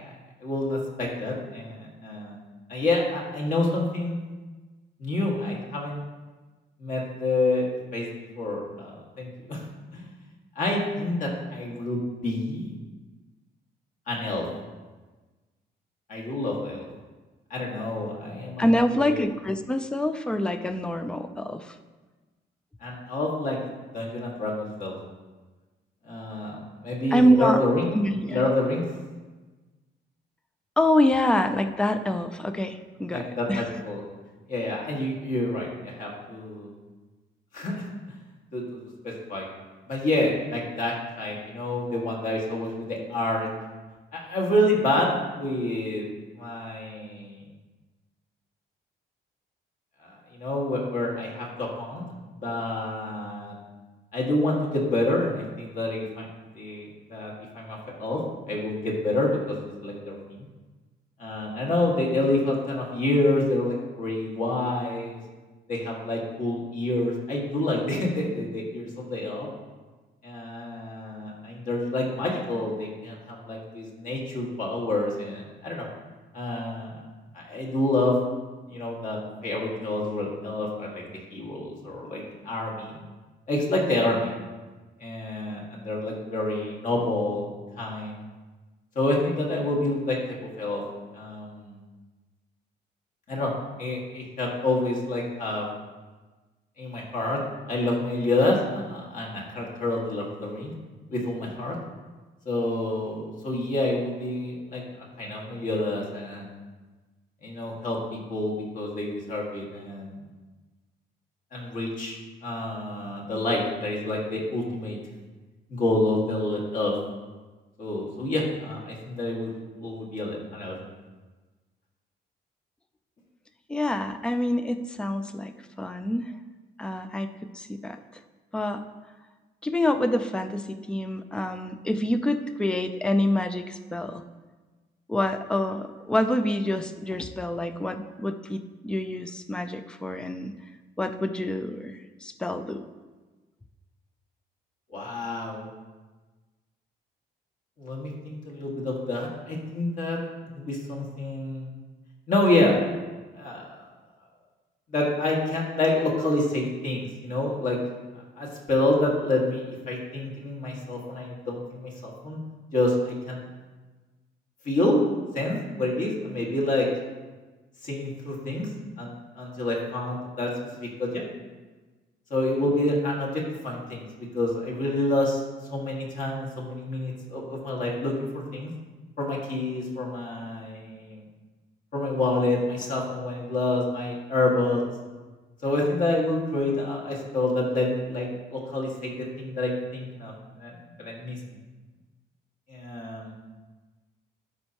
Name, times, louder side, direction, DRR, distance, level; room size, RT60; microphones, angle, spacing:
voice 1, 0.4-2.4 2.7-4.3 5.0-6.1 6.8-7.7 7.9-8.1 8.4-9.6 9.9-10.1 10.6-12.8 14.1-14.4 16.1-16.8 17.5-19.2 22.8-23.6 23.9-25.0 26.0-27.9 28.3-28.8 33.1-34.0 34.5-36.7 37.5-38.2 38.5-39.5 39.9-43.5 44.1-45.1 45.3-46.0 46.4-47.4 50.0-52.0 52.4-53.6 54.1-56.3 56.5-58.2 58.5-60.4 61.2-65.2 65.7-69.5 70.2-75.9 76.3-76.9 77.3-78.1 78.7-83.0 83.5-84.3 85.0-87.5 87.8-88.2 89.0-90.8 91.1-91.8 93.3-93.5 93.8-95.7 96.8-97.4 97.7-100.7 101.1-101.8 102.5-104.8 105.2-106.6 107.4-110.2 111.5-115.0 115.7-116.9 117.8-119.5 119.8-120.7 144.9-145.7 147.8-150.2 150.5-151.7 152.3-152.7 153.3-153.9 154.9-157.8 158.4-162.4 162.7-163.4 164.7-165.1 165.3-166.9 167.8-168.7 169.0-170.5 170.8-171.2 172.3-174.1 174.3-175.4 175.7-178.7 179.2-181.2 181.9-184.8 185.6-190.3 190.6-190.7 191.0-191.4 192.7-193.3, left 2 dB, 45° left, -3 dB, 1.9 m, -28 dB
voice 2, 18.6-21.7 27.1-27.6 27.9-28.4 30.8-33.6 123.7-125.5 125.8-126.3 126.8-127.3 127.5-128.0 128.5-128.8 129.6-134.2 135.1-140.5 141.0-142.8, left 1 dB, 5° left, 8 dB, 0.3 m, -26 dB
12.0 x 5.4 x 2.9 m, 1.3 s
cardioid pair, 155°, 18 cm